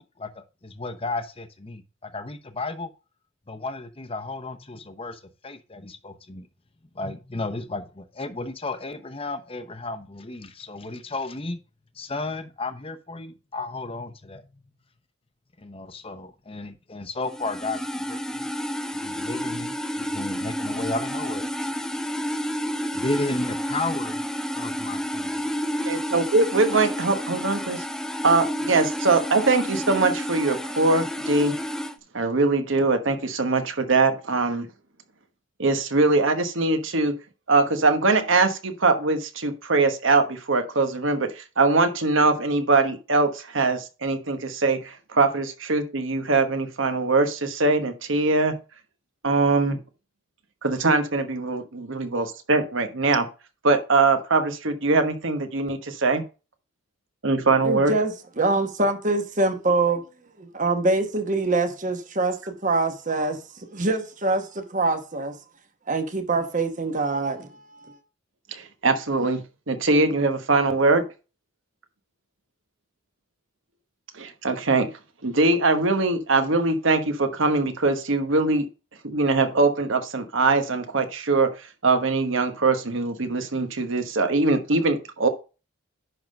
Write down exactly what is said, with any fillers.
like a, is what God said to me. Like I read the Bible, but one of the things I hold on to is the words of faith that he spoke to me. Like, you know, this like what, what he told Abraham, Abraham believed. So what he told me, son, I'm here for you, I hold on to that. You know, so and and so far God is delivering me, he's making a way out of nowhere. Giving me the power of my faith. So we're, we're going, hold, hold on please. Uh, yes, so I thank you so much for your pour, D. I really do. I thank you so much for that. Um, it's really, I just needed to, because uh, I'm going to ask you, Pop Wiz, to pray us out before I close the room, but I want to know if anybody else has anything to say. Prophetess Truth, do you have any final words to say? Natia? Um, because the time's going to be real, really well spent right now. But uh, Prophetess Truth, do you have anything that you need to say? Any final words? Just um, something simple. Um, basically, let's just trust the process. Just trust the process and keep our faith in God. Absolutely. Natia, do you have a final word? Okay. Dee, I really, I really thank you for coming because you really, you know, have opened up some eyes. I'm quite sure of any young person who will be listening to this, uh, even, even. Oh,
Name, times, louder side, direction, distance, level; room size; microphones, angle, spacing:
voice 1, 0.0-2.9 3.5-6.5 6.9-11.6 11.9-14.6 15.6-18.5 18.9-21.4 22.9-24.2 24.6-25.3, left 2 dB, 25° left, 0.9 m, -33 dB
sound 1, 17.3-31.9, equal, 5° left, 0.4 m, -30 dB
voice 2, 25.9-27.8 28.2-31.5 32.1-34.7 35.6-37.1 37.5-48.6 49.2-49.8 50.6-53.3 53.6-56.3 57.2-57.9 68.5-69.4 69.7-71.1 74.1-74.9 75.2-78.7 79.0-81.5 81.8-85.3, right 3 dB, 65° right, 1.1 m, -22 dB
voice 3, 57.6-60.0 60.4-63.4 63.7-65.3 65.9-67.5 67.8-67.9, right 2 dB, 35° right, 1.2 m, -24 dB
10.5 x 3.8 x 5.3 m
head